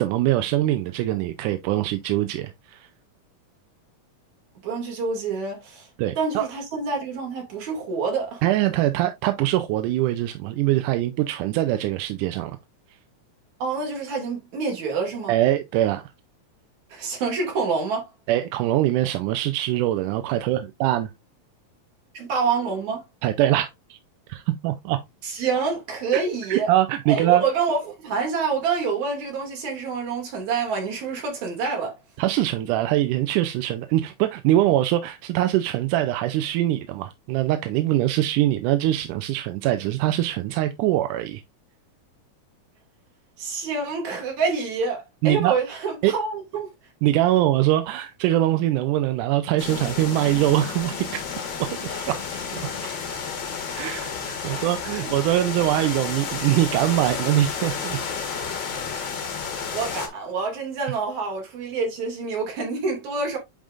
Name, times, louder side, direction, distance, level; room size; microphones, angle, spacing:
voice 1, 0.0-2.9 6.0-6.5 8.4-12.5 15.3-16.1 18.3-21.1 23.2-24.0 24.3-25.0 26.1-26.2 26.5-27.4 32.2-41.4 45.2-45.6 46.0-46.1 47.0-51.3 51.6-52.9 53.7-58.0, right 14 dB, 80° right, 2.0 m, -23 dB
voice 2, 4.6-5.9 6.2-8.4 13.6-15.3 16.9-18.1 22.1-23.0 25.2-26.7 27.1-31.9 43.4-46.7 54.4-54.6 55.0-55.1 59.7-63.4, right 4 dB, 60° right, 3.5 m, -27 dB
sound 1, 49.6-60.1, left 6 dB, 50° left, 1.5 m, -31 dB
9.0 x 5.0 x 2.5 m
omnidirectional pair, 3.9 m